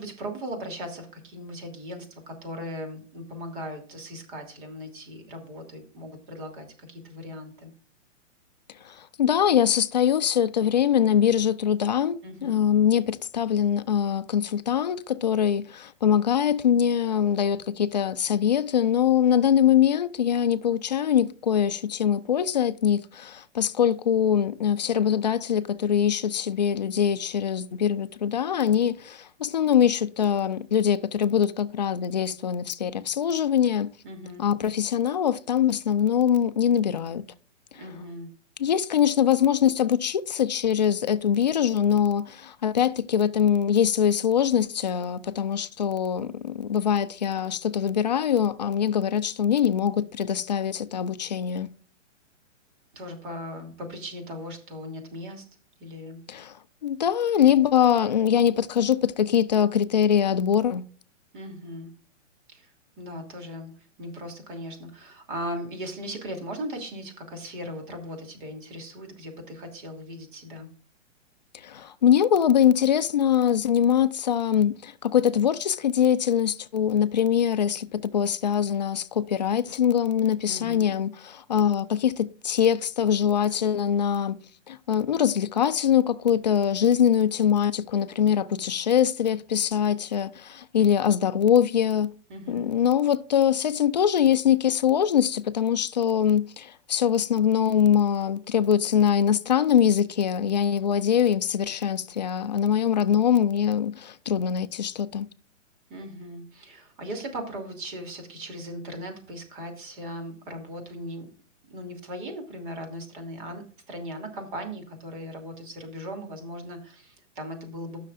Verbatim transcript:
быть, пробовал обращаться в какие-нибудь агентства, которые м, помогают соискателям найти работу и могут предлагать какие-то варианты? Да, я состою все это время на бирже труда. А, Мгм. Мне представлен а, консультант, который помогает мне, дает какие-то советы, но на данный момент я не получаю никакой ощутимой пользы от них, поскольку м, все работодатели, которые ищут себе людей через биржу труда, они в основном ищут а, людей, которые будут как раз задействованы в сфере обслуживания, Мгм. а профессионалов там в основном не набирают. Мгм. Есть, конечно, возможность обучиться через эту биржу, но опять-таки в этом есть свои сложности, а, потому что м, бывает, я что-то выбираю, а мне говорят, что мне не могут предоставить это обучение. Тоже по, по причине того, что нет мест или... Да, либо м, я не подхожу под какие-то критерии отбора. Мгм. Да, тоже непросто, конечно. А если не секрет, можно уточнить, какая сфера вот работы тебя интересует, где бы ты хотел видеть себя? Мне было бы интересно заниматься какой-то творческой деятельностью, например, если бы это было связано с копирайтингом, Мгм. написанием а, каких-то текстов, желательно на а, ну, развлекательную какую-то жизненную тематику, например, о путешествиях писать э, или о здоровье. Мгм. Но вот э, с этим тоже есть некие сложности, потому что все в основном а, требуется на иностранном языке. Я не владею им в совершенстве, а на моем родном мне трудно найти что-то. Мгм. А если попробовать все-таки через интернет поискать эм, работу не, ну, не в твоей, например, родной стране, а н- стране, а на компании, которые работают за рубежом, и, возможно, там это было бы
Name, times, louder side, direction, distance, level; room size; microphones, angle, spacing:
voice 1, 0.0-7.7 12.2-12.6 34.0-34.4 37.7-38.3 52.9-55.4 55.8-56.2 61.3-61.9 62.5-62.7 63.0-70.7 80.5-80.9 92.3-92.7 105.9-111.3 111.7-118.0, equal, 40° right, 3.0 m, -38 dB
voice 2, 8.8-33.9 34.4-37.2 38.6-51.7 56.3-56.6 56.8-60.9 71.5-84.4 84.7-92.1 92.5-105.3, left 9 dB, 35° left, 0.4 m, -23 dB
18.5 x 6.6 x 2.5 m
hypercardioid pair, 165°, 37 cm